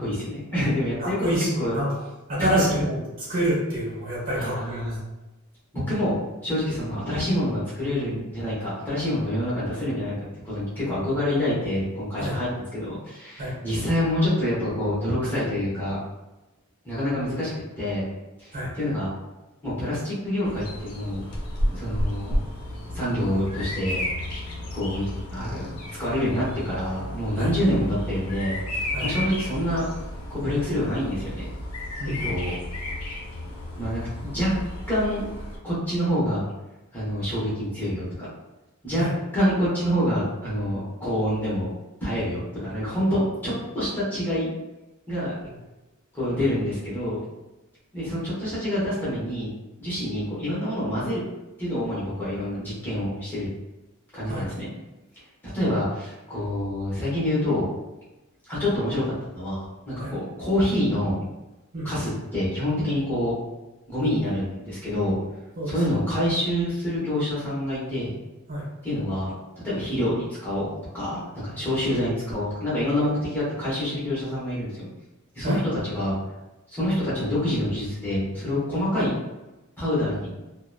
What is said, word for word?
こいいっすよね。でもやってること結構、かっこいいし、なんか、新しいものを作れるっていうのもやっぱりかっこいいです。ああ、僕も正直その新しいものが作れるんじゃないか、新しいものが世の中に出せるんじゃないかってことに結構憧れ抱いて、この会社はい、入ったんですけど、はい、実際はもうちょっとやっぱこう泥臭いというか、なかなか難しくって、はい、っていうのが、もうプラスチック業界ってもう、その、産業として、こう、は使われるようになってから、もう何十年も経ってるんで、はい、正直そんな、こう、ブレイクスルーはないんですよね。結構、まあ、なんか若干、こっちの方が、あの、衝撃に強いよとか、若干こっちの方が、あの、高温でも耐えるよとか、なんか本当、ちょっとした違いが、こう出るんですけど、で、そのちょっとした違いを出すために、樹脂にこういろんなものを混ぜるっていうのを主に僕はいろんな実験をしてる感じなんですね。例えば、こう、最近で言うと、あ、ちょっと面白かったのは、なんかこう、コーヒーのカスって基本的にこう、ゴミになるんですけど、そういうのを回収する業者さんがいて、はい、っていうのは、例えば肥料に使おうとか、なんか消臭剤に使おうとか、なんかいろんな目的があって回収してる業者さんがいるんですよ。その人たちは、その人たちの独自の技術で、それを細かいパウダーに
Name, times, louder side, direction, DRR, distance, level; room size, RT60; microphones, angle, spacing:
voice 1, 0.0-1.8 2.4-2.8 4.4-5.0 5.7-10.1 10.4-16.0 16.8-17.5 17.8-18.0 18.4-19.1 19.6-21.3 21.7-22.3 22.9-24.0 24.7-25.0 25.3-28.6 29.0-29.8 30.3-31.5 32.2-32.5 33.8-34.5 34.9-35.3 35.6-36.4 36.9-38.3 38.8-41.7 42.0-44.5 45.1-45.3 46.1-47.2 47.9-49.5 49.8-51.2 51.6-53.5 54.1-54.7 55.5-57.7 58.5-61.2 61.8-63.3 63.9-65.2 65.7-68.2 68.8-69.3 69.6-74.9 75.3-76.2 76.7-79.1 79.8-80.3, left 1 dB, 10° left, -11 dB, 0.8 m, -26 dB
voice 2, 1.0-1.9 2.3-3.0 3.3-4.8 12.2-12.3 13.4-13.5 18.5-18.7 27.4-27.5 28.9-29.1 32.0-32.3 39.0-39.1 54.3-54.5 60.0-60.1 61.7-61.9 65.6-65.7 68.5-68.6 75.4-75.6, right 1 dB, 40° right, -7 dB, 1.1 m, -27 dB
Bird vocalization bird call bird song, 20.4-35.6, left 1 dB, 80° left, 0.6 m, -32 dB
2.8 x 2.0 x 2.2 m, 1.0 s
head